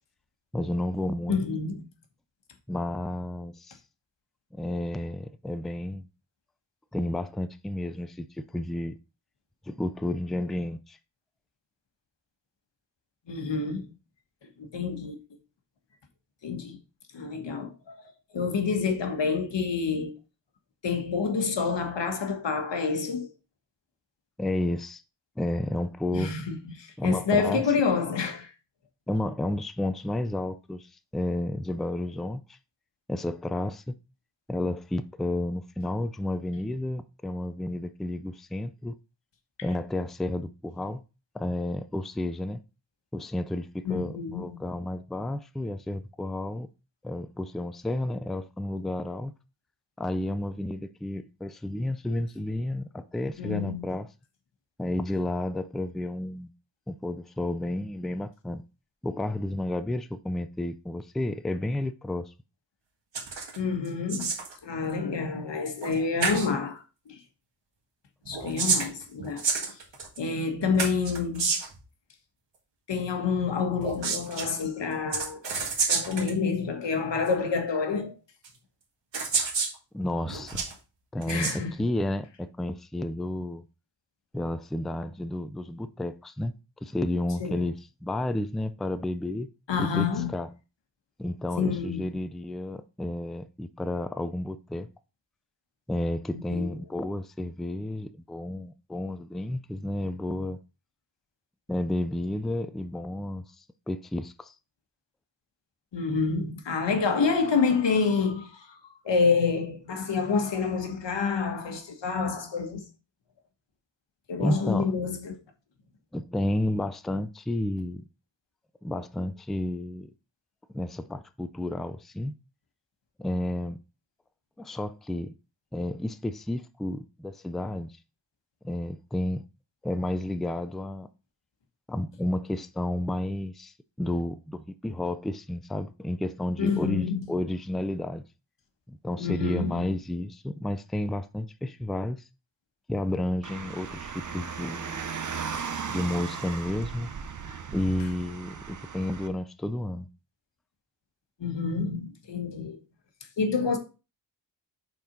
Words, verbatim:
mas eu não vou muito. Uhum. Mas é, é bem, tem bastante aqui mesmo esse tipo de, de cultura e de ambiente. Uhum. Entendi, entendi. Ah, legal. Eu ouvi dizer também que tem pôr do sol na Praça do Papa, é isso? É isso. É, é um pôr, é uma Essa daí eu fiquei praça, curiosa. é, uma, é um dos pontos mais altos é, de Belo Horizonte. Essa praça, ela fica no final de uma avenida, que é uma avenida que liga o centro é, até a Serra do Curral, é, ou seja, né, o centro ele fica no Uhum. local mais baixo e a Serra do Curral, é, por ser uma serra, né, ela fica no lugar alto. Aí é uma avenida que vai subindo, subindo, subindo, até chegar na Uhum. praça. Aí de lá dá para ver um, um pôr do sol bem, bem bacana. O Parque dos Mangabeiras, que eu comentei com você, é bem ali próximo. Uhum. Ah, legal. Ah, esse daí eu ia amar. Acho que eu ia amar esse lugar. É, também tem algum, algum local assim para comer mesmo, porque é uma parada obrigatória. Nossa, tem, aqui é, é conhecido pela cidade do- dos botecos, né? Que seriam Sim. aqueles bares, né, para beber e Aham, petiscar. Então, eu sim. sugeriria é, ir para algum boteco é, que tem Entendi. boa cerveja, bom, bons drinks, né? Boa é, bebida e bons petiscos. Uhum. Ah, legal. E aí também tem, é, assim, alguma cena musical, festival, essas coisas? Eu gosto muito de Então, música. tem bastante, bastante nessa parte cultural, sim. Só que é, específico da cidade é, tem é mais ligado a, a uma questão mais do, do hip hop, assim, sabe? Em questão de ori- Uhum. originalidade. Então seria Uhum. mais isso, mas tem bastante festivais que abrangem outros tipos de, de música mesmo e, e que tem durante todo o ano. Uhum. Entendi. E tu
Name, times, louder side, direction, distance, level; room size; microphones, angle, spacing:
voice 1, 0.5-1.4 2.7-3.8 4.5-6.1 6.9-9.0 9.7-11.0 24.4-25.0 25.4-26.3 27.0-27.7 29.1-32.6 33.1-33.9 34.5-39.0 39.6-41.0 41.3-42.6 43.1-46.7 47.0-49.3 50.0-54.1 54.8-56.5 56.9-58.6 59.0-62.3 79.9-80.6 81.1-83.6 84.3-86.5 86.8-89.5 89.8-90.1 90.3-90.5 91.2-94.9 95.9-100.6 101.7-104.5 114.4-114.9 116.1-118.0 118.8-120.1 120.7-122.3 123.2-123.8 124.6-125.3 125.7-127.9 128.6-129.4 129.8-131.1 131.9-138.2 138.9-142.2 142.9-145.0 145.9-147.1 147.7-150.1, left 1 dB, ahead, 0.3 m, -31 dB
voice 2, 1.3-1.8 13.3-13.9 14.6-15.1 16.4-16.8 17.1-18.0 18.3-20.1 20.8-23.3 26.1-28.5 43.8-44.6 53.4-53.8 63.6-64.3 64.6-67.2 68.3-69.8 70.2-71.5 72.9-75.4 75.9-78.1 81.3-81.7 87.4-87.7 89.7-90.3 91.6-92.0 96.5-96.7 105.9-108.8 109.0-112.8 114.3-115.4 136.6-137.2 139.2-139.8 151.4-152.8 153.4-153.8, left 5 dB, 70° left, 1.5 m, -28 dB
sound 1, 63.1-63.6 63.9-64.6 65.8-65.9 66.2-66.5 68.3-70.2 70.8-71.8 73.8-74.5 75.1-76.3 77.3-77.4 78.4-78.5 79.1-79.8 80.3-80.7 81.2-81.6, right 4 dB, 75° right, 1.7 m, -29 dB
Car, 143.4-149.3, right 6 dB, 40° right, 0.7 m, -37 dB
6.0 x 4.4 x 5.2 m
wide cardioid pair, 130°, 45 cm